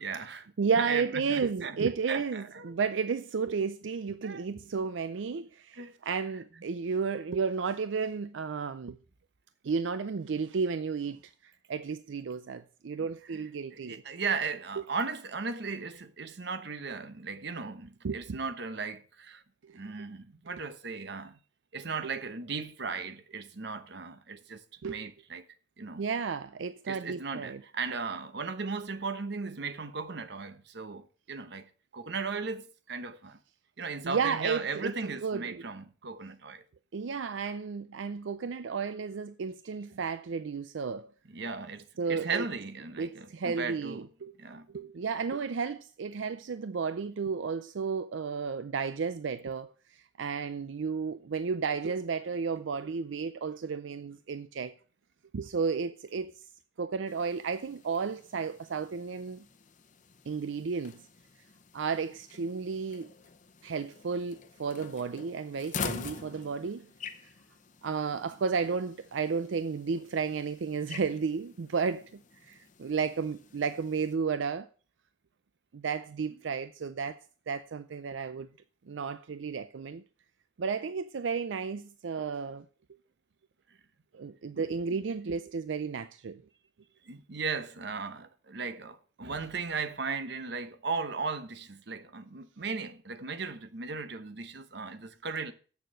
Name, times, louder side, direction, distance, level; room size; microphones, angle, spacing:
voice 1, 0.0-0.5 0.8-1.8 2.1-2.7 4.2-4.5 5.8-6.0 13.0-19.4 19.7-21.4 21.7-25.4 25.8-26.1 26.9-33.4 33.8-36.6 39.9-40.0 41.2-44.1 44.4-44.7 84.9-85.0 87.0-95.5, right 4 dB, 60° right, 0.9 m, -37 dB
voice 2, 0.6-9.0 9.6-14.0 14.8-14.9 18.0-18.4 19.6-19.8 24.8-25.0 26.0-27.6 34.0-35.6 36.9-41.1 42.0-42.4 43.0-44.3 44.7-54.7 55.3-56.3 56.8-59.4 60.3-61.0 61.7-63.1 63.6-66.9 67.2-67.3 67.8-74.7 75.7-77.2 77.5-78.5 78.9-80.0 80.6-82.6 84.1-86.4, right 5 dB, 85° right, 0.5 m, -33 dB
sound 1, 57.1-74.2, left 5 dB, 40° left, 0.7 m, -46 dB
8.1 x 6.9 x 6.2 m
head